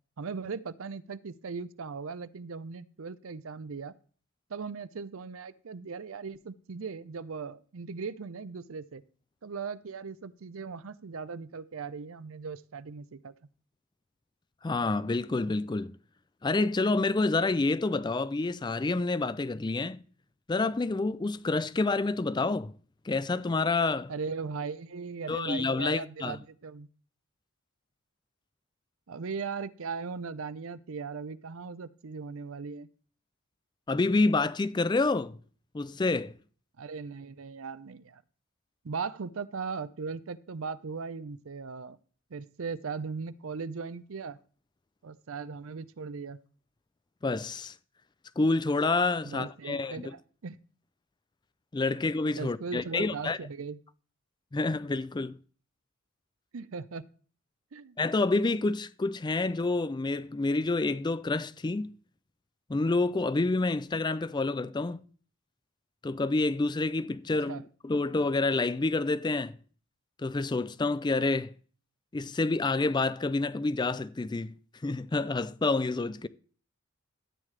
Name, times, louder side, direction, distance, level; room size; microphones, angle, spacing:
voice 1, 0.2-3.9 4.5-9.0 9.4-13.3 24.1-26.9 29.1-32.9 36.8-38.2 38.8-42.0 42.3-44.4 45.0-46.4 49.2-50.6 52.4-53.8 56.5-57.0 57.7-58.0 67.5-67.6, right 5 dB, 65° right, 0.6 m, -38 dB
voice 2, 14.6-16.0 16.4-20.0 20.5-22.7 23.0-24.1 25.3-26.4 33.9-35.4 35.7-36.3 47.2-47.7 48.4-50.1 51.7-53.4 54.5-55.4 58.0-61.9 62.7-65.0 66.0-67.6 67.8-69.5 70.2-71.5 72.1-74.5 74.8-76.3, left 3 dB, 20° left, 0.4 m, -28 dB
13.0 x 9.1 x 3.3 m
head